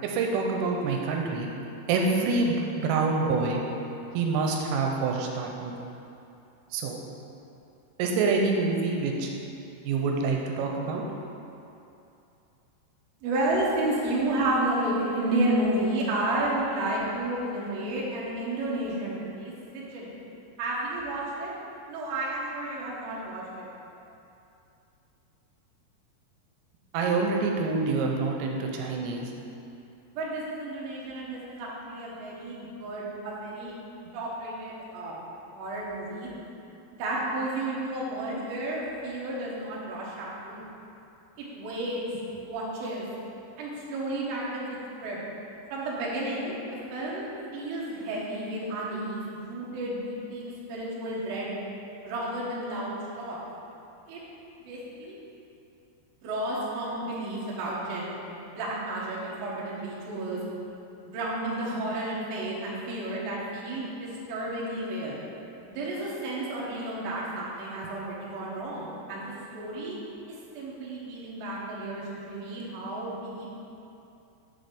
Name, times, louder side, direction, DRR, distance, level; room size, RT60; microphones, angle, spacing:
voice 1, 0.0-1.5 1.9-3.6 4.1-5.8 6.7-7.0 8.0-9.3 9.8-11.0 26.9-29.3, right 4 dB, 85° right, 1 dB, 3.3 m, -26 dB
voice 2, 13.2-20.1 20.6-21.5 21.9-23.7 30.1-33.7 34.1-35.2 35.5-36.3 36.9-40.6 41.4-42.0 42.3-43.1 43.6-45.2 45.7-46.6 46.9-51.5 52.0-53.4 54.1-54.2 54.6-55.2 56.2-58.2 58.5-60.4 61.1-65.2 65.7-70.0 70.5-73.6, right 1 dB, 65° right, -5 dB, 2.4 m, -32 dB
7.6 x 4.2 x 6.6 m, 2.8 s
omnidirectional pair, 5.9 m